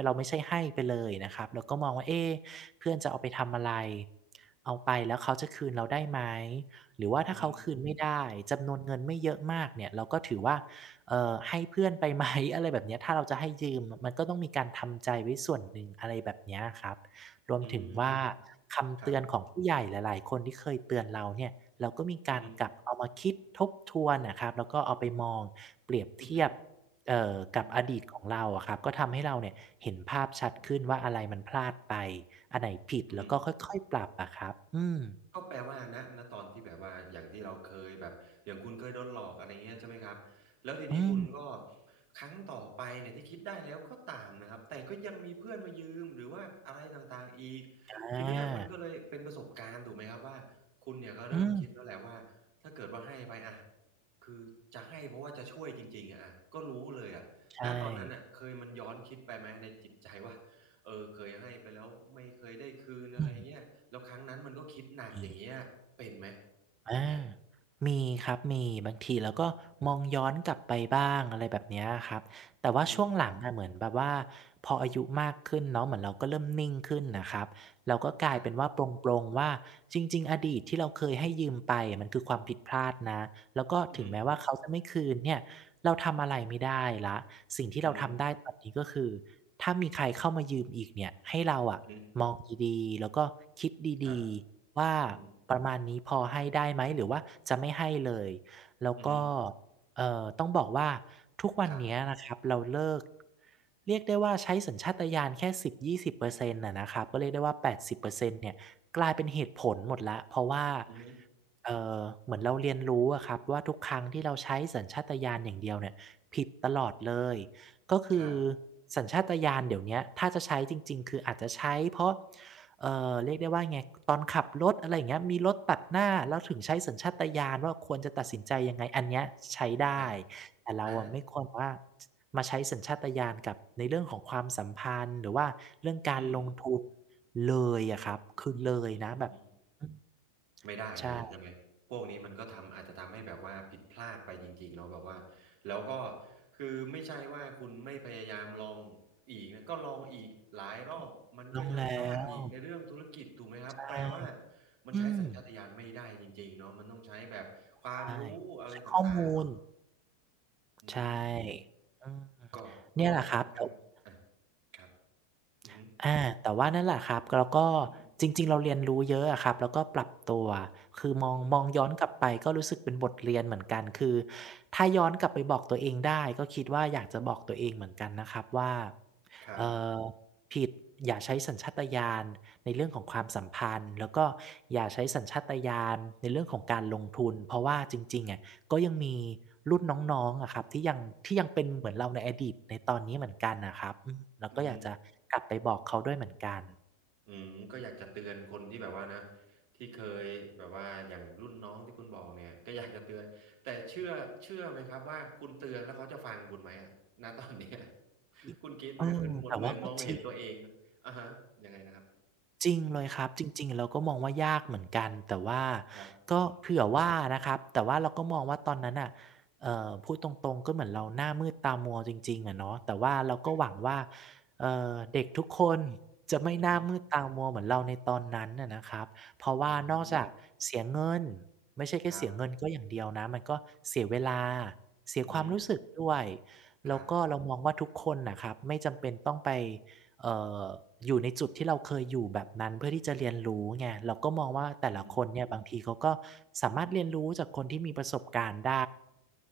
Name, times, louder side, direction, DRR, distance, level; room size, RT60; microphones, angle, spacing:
voice 1, 0.0-4.1 4.7-21.5 21.8-26.5 27.1-35.2 40.9-41.3 47.9-48.6 51.3-51.7 57.5-58.0 63.2-63.4 65.2-65.3 66.9-67.3 67.8-89.2 89.6-91.8 92.2-94.4 94.8-95.2 95.5-99.5 100.0-103.1 103.9-111.0 111.6-118.6 118.9-131.8 132.3-136.9 137.3-139.3 139.8-140.0 141.0-141.3 151.5-152.5 153.8-154.2 154.9-155.3 158.0-158.3 158.9-159.6 160.9-161.6 162.0-162.3 163.0-163.7 165.7-178.9 179.3-180.1 180.5-180.7 181.0-189.4 189.7-195.0 195.3-196.7 208.4-208.6 209.0-209.7 210.1-210.2 212.6-219.3 219.6-226.0 226.3-230.3 230.6-231.4 231.8-234.7 235.1-248.9, right 8 dB, 25° right, 14 dB, 0.5 m, -32 dB
voice 2, 17.6-18.3 19.0-19.1 22.3-22.5 26.3-26.4 27.5-27.7 33.1-33.3 35.3-50.6 50.8-52.3 52.6-53.6 54.2-59.7 60.0-63.6 63.9-65.7 66.0-66.4 66.9-67.2 69.3-69.5 72.8-73.0 78.3-78.4 83.9-84.1 87.8-88.1 91.9-92.0 94.0-94.2 95.1-95.3 98.9-99.2 101.6-101.8 110.9-111.2 118.1-118.3 129.9-130.2 130.8-131.1 136.1-136.4 137.9-138.1 139.0-139.4 140.6-141.5 141.9-149.0 149.3-159.4 160.8-161.6 162.5-163.3 163.5-163.7 164.0-164.2 164.7-164.9 165.6-165.9 171.4-171.5 179.4-179.7 194.5-194.8 197.3-207.9 208.3-210.7 211.0-212.0 212.9-213.0 215.9-216.1 226.7-226.8 229.6-230.2 232.1-232.3 235.2-235.5 236.8-237.1 244.8-245.2, right 6 dB, 50° right, 1 dB, 2.7 m, -44 dB
23.5 x 9.8 x 2.9 m, 0.86 s
figure-of-eight pair, 90°, 0 cm